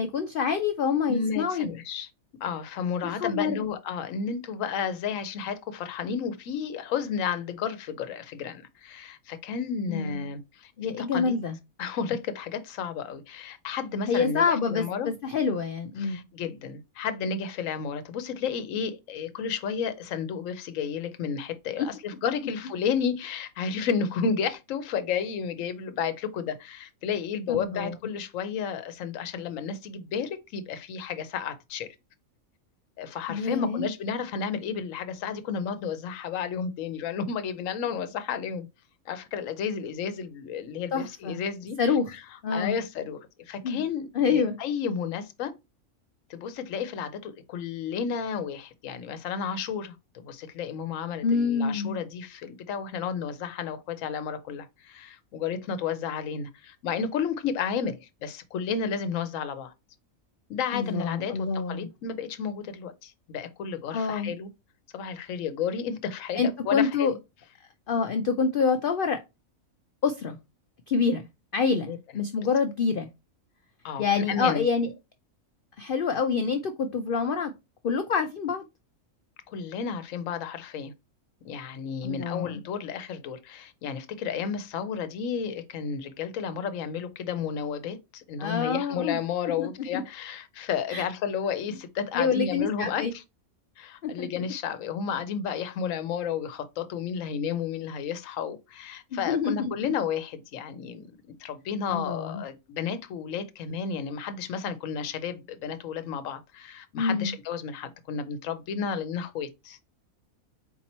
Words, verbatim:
ما يكونش عالي فهُم ما هيسمعوا ي يتسمعش، آه، يا فمراعاةً بقى اللي خبر! هو آه، إن أنتم بقى إزاي عايشين حياتكم فرحانين وفي حزن عند جار في جر في جيراننا، فكان إمم، يا في إيه الجمال تقاليد ده! والله كانت حاجات صعبة أوي، حد مثلًا هي نجح صعبة في بس العمارة بس حلوة يعني، إمم. جدًا، حد نجح في العمارة تبُصّي تلاقي إيه، آآ كل شوية صندوق بيبسي جاي لِك من حتة، أصل ف جارِك الفلاني عرف إنكم نجحتوا فجاي م جايب ل باعت لكم ده، تلاقي إيه البواب باعت الله! كل شوية صندوق عشان لمّا الناس تيجي تبارك يبقى في حاجة ساقعة تتشرب، فحرفيًا ما ياه! كناش بنعرف هنعمل إيه بالحاجة الساقعة دي، كنا بنقعد نوزعها بقى عليهم تاني، فاللي هُم جايبينها لنا ونوزعها عليهم، عارفة فاكرة الأزايز الإزاز ال اللي هي البيبسي تحفة، الإزاز دي؟ الصاروخ، أيوه آه. الصاروخ دي، فكان آآ أيوه. أي مناسبة تبُصّي تلاقي في العادات و كلّنا واحد، يعني مثلًا عاشورا، تبُصّي تلاقي ماما عملت إمم. العاشورا دي في البتاع وإحنا نقعد نوزعها أنا وأخواتي على العمارة كلّها، وجارتنا توزع علينا، مع إن كلّه ممكن يبقى عامل، بس كلّنا لازم نوزع على بعض، ده عادة من الله، العادات الله! والتقاليد ما بقتش موجودة دلوقتي، بقى كل جار في آه. حاله، صباح الخير يا جاري أنت في حالك أنتم وأنا في حالي. كنتم آه، أنتم كنتم يعتبر أسرة كبيرة، عيلة، جدًا، مش بالضبط. مجرد جيرة، آه، يعني آه، بأمانة. يعني حلو أوي، يعني أنتم كنتم في العمارة كلّكم عارفين بعض؟ كلّنا عارفين بعض حرفيًا، يعني من أول الله! دور لآخر دور، يعني افتكر أيام الثورة دي كان رجالة العمارة بيعملوا كده مناوبات إن هُم يحموا آه. العمارة وبتاع، ف عارفة اللي هو إيه الستات أيوه، قاعدين اللجان يعملوا لهم الشعبية. أكل، اللجان الشعبية، وهُم قاعدين بقى يحموا العمارة ويخططوا مين اللي هينام ومين اللي هيصحى و فكنا كلنا واحد يعني اتربينا الله! بنات وولاد كمان، يعني ما حدش مثلًا كنا شباب بنات وولاد مع بعض، ما حدش إمم. اتجوز من حد، كنا بن اتربينا على إننا إخوات.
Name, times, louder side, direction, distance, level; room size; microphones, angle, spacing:
voice 1, 0.0-1.7 3.0-3.6 9.9-10.3 10.8-11.6 14.1-16.3 27.5-27.9 33.3-33.9 40.9-41.4 41.8-42.1 42.4-42.8 43.6-43.8 44.1-44.6 51.2-52.0 60.7-61.9 63.9-64.3 66.4-67.1 67.9-69.2 70.0-70.4 70.9-71.3 71.5-73.1 74.0-74.9 75.8-77.5 77.8-78.6 82.0-82.6 88.4-89.2 89.6-90.0 90.9-91.0 92.1-93.1 94.0-94.3 99.1-99.7 101.9-102.4 107.0-107.3, left 5 dB, 90° left, 0.4 m, -27 dB
voice 2, 1.1-2.1 2.4-11.4 11.8-15.1 16.0-31.9 33.0-38.7 39.1-41.8 42.1-42.2 42.5-45.5 46.3-59.7 60.5-64.5 64.9-67.1 71.8-72.0 73.8-74.6 79.5-80.9 81.4-93.0 93.8-101.1 101.4-109.8, left 7 dB, 70° left, 1.0 m, -32 dB
4.4 x 2.9 x 4.2 m
omnidirectional pair, 1.5 m